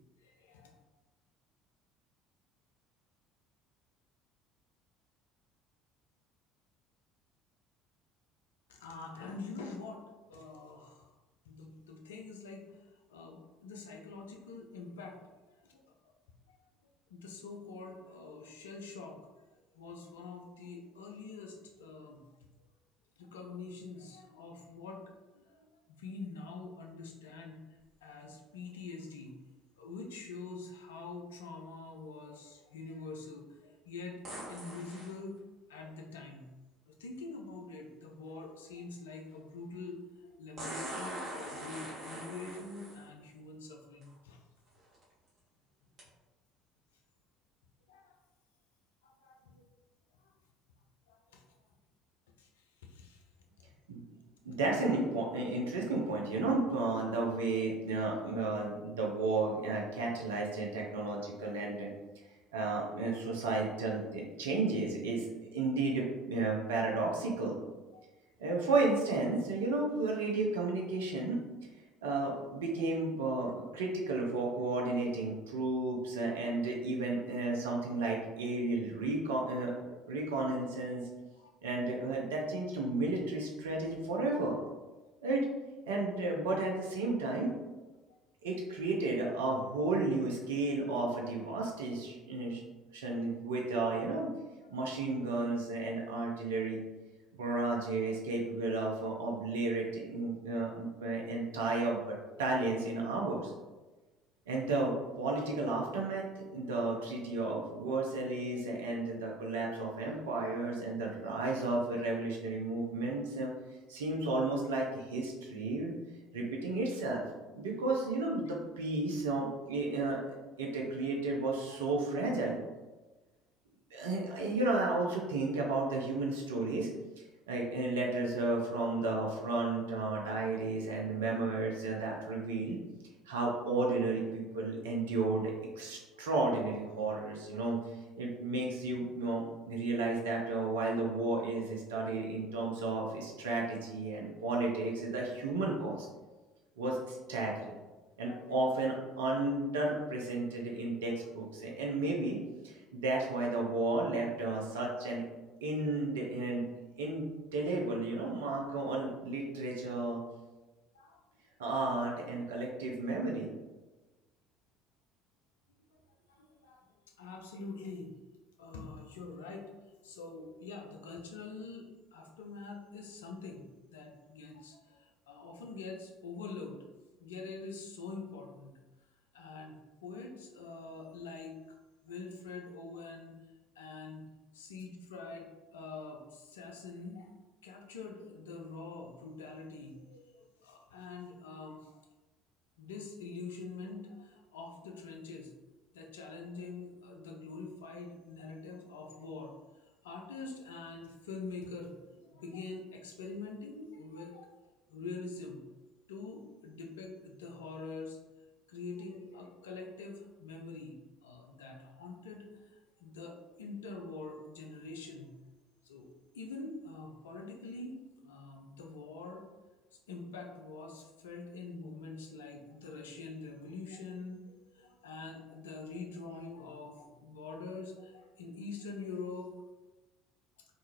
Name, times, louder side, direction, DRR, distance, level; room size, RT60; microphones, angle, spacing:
voice 1, 0.2-0.8 8.7-11.1 11.5-12.7 13.1-15.2 15.6-16.1 17.1-19.2 19.7-22.2 23.2-25.1 25.4-25.7 26.0-27.6 28.0-29.4 29.8-34.2 34.5-35.4 35.7-36.5 36.9-44.4 47.9-48.2 49.0-49.6 50.2-50.3 51.1-51.4 52.4-53.2 54.5-54.6 67.9-68.1 81.4-81.5 120.3-120.4 148.2-148.4 160.9-161.2 161.7-161.8 165.9-166.0 166.3-166.9 167.2-168.1 168.6-169.7 170.0-176.8 177.2-178.8 179.3-181.6 182.0-183.3 183.8-184.2 184.5-187.3 187.6-192.0 192.8-195.5 195.9-199.5 200.0-204.5 204.9-205.6 206.1-208.2 208.7-210.9 211.2-215.3 215.8-216.1 216.3-217.9 218.2-219.5 219.9-229.5, left 4 dB, 75° left, 2 dB, 0.4 m, -45 dB
sound 1, 27.8-27.9 34.2-35.1 37.2-37.3 40.6-43.1 44.0-44.1 44.8-45.0 46.0-46.1, right 1 dB, 45° right, 1.0 m, -42 dB
voice 2, 54.4-61.9 62.5-67.5 68.4-71.4 72.0-81.0 81.6-84.5 85.2-85.5 85.9-87.5 88.4-92.6 92.9-94.3 94.7-96.8 97.4-103.5 104.5-113.5 113.9-115.9 116.3-117.2 117.5-122.6 123.9-126.9 127.5-132.8 133.3-137.8 138.2-146.1 146.8-147.8 148.2-152.4 152.6-155.2 155.6-156.6 157.0-160.2 161.6-163.5, right 2 dB, 75° right, 0 dB, 0.5 m, -33 dB
2.7 x 2.3 x 2.8 m, 1.2 s
figure-of-eight pair, 60°, 0 cm